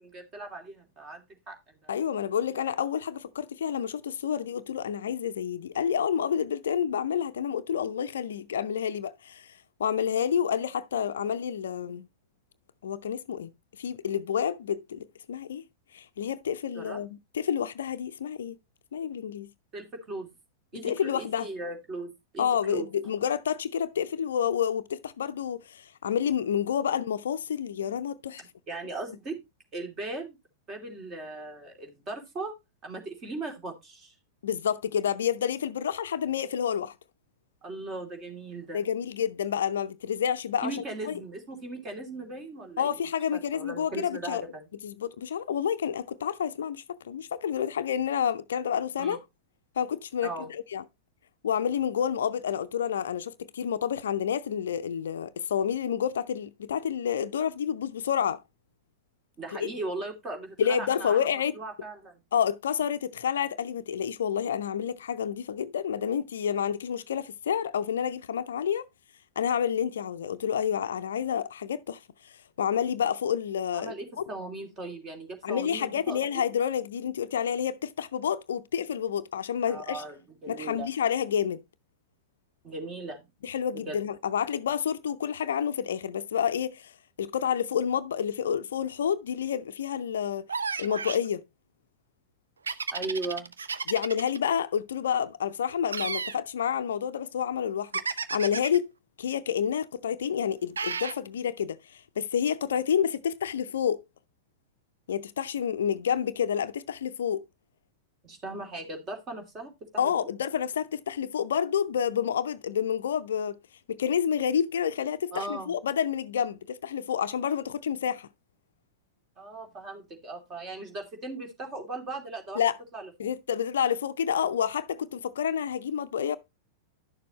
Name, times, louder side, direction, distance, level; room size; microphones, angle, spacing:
voice 1, 0.0-1.6 1.8-2.0 16.7-17.0 19.7-20.3 20.7-22.9 28.7-29.4 29.7-30.4 30.7-32.5 32.8-34.1 37.6-38.8 40.6-43.0 43.5-44.7 49.0-49.2 50.2-50.5 59.4-61.2 61.5-62.2 73.7-76.2 79.7-80.9 82.6-83.3 83.7-84.0 92.9-93.5 108.2-110.3 115.3-115.7 119.4-122.6 122.9-123.1, right 2 dB, 30° right, 2.8 m, -38 dB
voice 2, 1.9-12.1 12.8-13.5 13.8-15.6 15.9-17.1 17.3-18.6 18.9-19.5 20.8-21.5 22.4-28.4 34.4-36.9 38.7-40.7 41.0-41.1 42.8-44.4 44.8-49.2 49.8-50.8 51.4-58.4 59.5-59.7 60.6-61.5 62.3-68.8 69.4-72.0 72.2-72.3 72.6-73.9 75.4-80.0 80.5-81.6 83.4-86.9 87.2-90.5 90.8-91.4 93.9-98.9 99.2-104.0 105.1-107.4 110.0-113.6 113.9-118.3 122.6-122.8 123.2-126.4, left 8 dB, 65° left, 0.5 m, -29 dB
sound 1, 90.5-91.3 92.7-94.4 95.9-96.4 97.9-98.8 100.8-101.2, right 5 dB, 75° right, 0.6 m, -32 dB
11.0 x 6.8 x 3.0 m
figure-of-eight pair, 95°, 0 cm